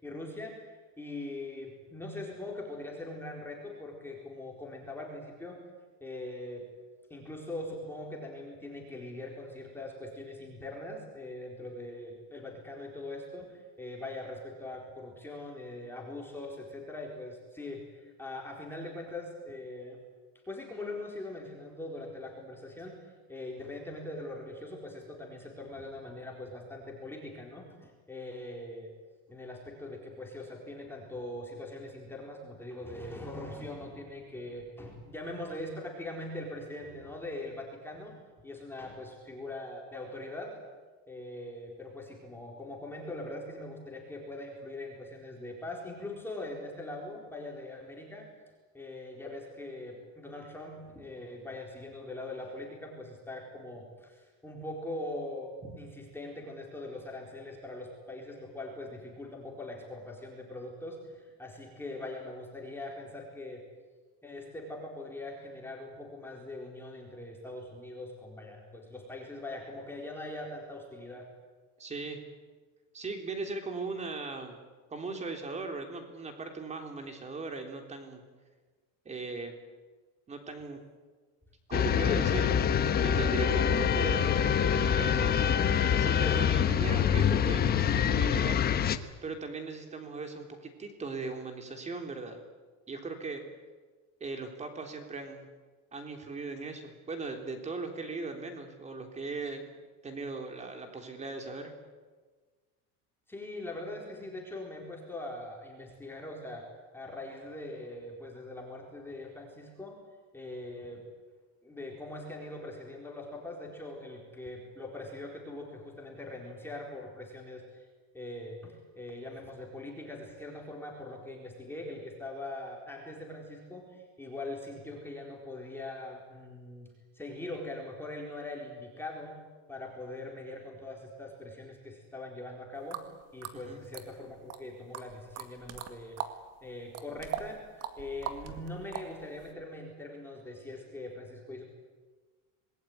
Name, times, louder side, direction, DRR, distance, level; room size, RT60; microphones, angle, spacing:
voice 1, 0.0-5.6 6.0-6.7 7.1-20.0 20.5-28.9 29.3-40.6 41.1-48.3 48.7-63.6 64.2-71.3 103.3-106.6 106.9-110.0 110.3-111.0 111.6-117.9 118.1-126.9 127.1-129.4 129.7-133.1 133.3-136.2 136.6-137.7 138.0-141.6, left 2 dB, 5° left, -1 dB, 4.2 m, -42 dB
voice 2, 71.8-72.2 72.9-74.6 74.9-78.2 79.1-79.6 80.3-80.8 81.7-82.5 83.0-88.6 89.2-92.4 92.9-93.4 94.2-95.5 95.9-101.7 133.5-133.8, right 3 dB, 20° right, 5 dB, 3.6 m, -38 dB
sound 1, 81.7-89.0, left 8 dB, 25° left, 1.1 m, -25 dB
sound 2, 132.9-133.1 133.4-134.6 134.9-136.4 136.7-139.5, right 10 dB, 45° right, 2.1 m, -40 dB
27.0 x 20.5 x 9.5 m, 1.4 s
cardioid pair, 165°, 36 cm